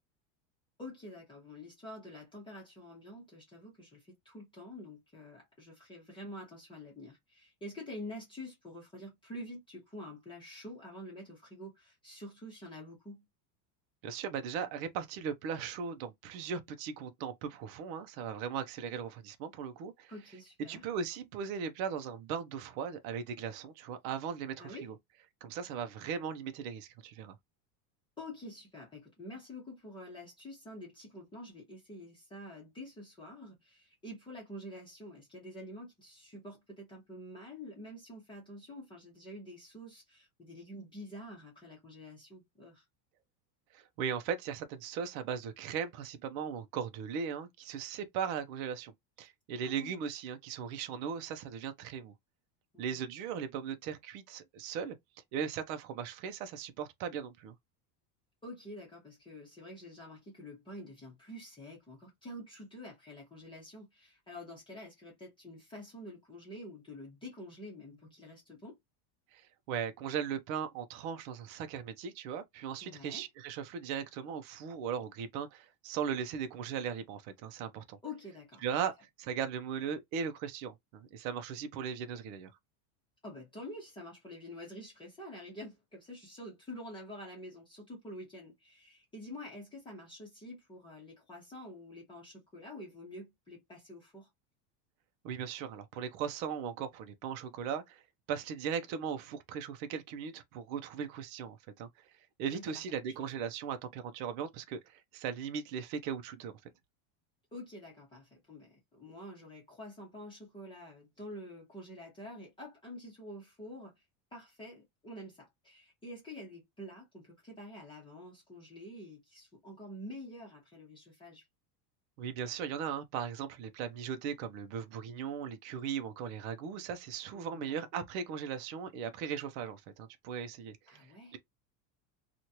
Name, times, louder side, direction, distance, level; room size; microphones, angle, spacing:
voice 1, 0.8-13.3 20.1-20.9 24.6-24.9 28.2-42.8 49.6-49.9 52.7-53.0 58.4-68.8 72.8-73.3 78.0-78.9 83.2-94.3 102.5-103.1 107.5-114.0 114.3-121.5 127.3-127.9 130.9-131.3, left 1 dB, 10° left, 1.0 m, -48 dB
voice 2, 14.0-20.1 20.7-24.9 25.4-27.3 43.7-48.9 49.2-52.1 52.8-55.0 55.3-57.5 69.3-78.0 78.6-78.9 79.2-82.5 95.2-98.0 98.3-102.1 102.4-106.5 122.2-131.4, right 7 dB, 55° right, 0.7 m, -38 dB
3.0 x 2.5 x 2.7 m
supercardioid pair, 165°, 48 cm